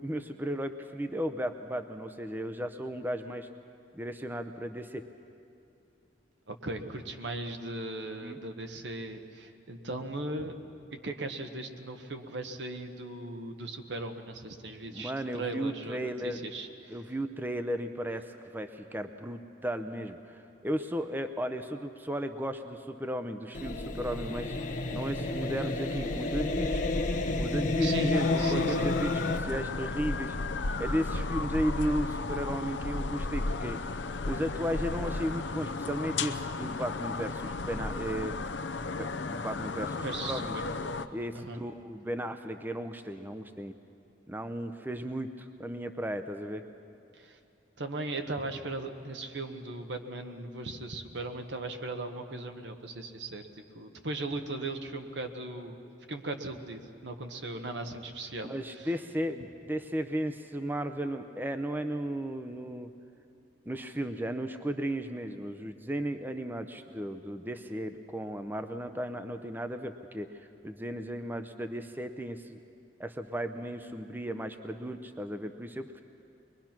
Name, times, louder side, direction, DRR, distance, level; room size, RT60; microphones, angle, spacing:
voice 1, 0.0-3.5 3.9-5.0 8.2-8.4 14.9-16.4 16.9-24.6 24.9-26.9 27.4-30.4 30.8-33.8 34.3-38.4 39.0-40.6 41.1-43.7 44.3-46.6 58.4-62.9 63.7-70.3 70.6-72.6 73.0-76.0, equal, 10° right, 8 dB, 0.6 m, -35 dB
voice 2, 6.5-10.6 11.0-17.1 27.8-28.9 31.1-31.2 40.0-40.8 41.3-41.6 47.1-47.4 47.8-53.4 53.7-55.8 56.1-58.9, right 2 dB, 75° right, 6 dB, 1.3 m, -38 dB
sound 1, 23.5-29.4, left 2 dB, 45° left, 1.2 m, -30 dB
sound 2, 28.1-41.1, left 3 dB, 85° left, 0.7 m, -34 dB
22.5 x 21.5 x 5.9 m, 2.6 s
head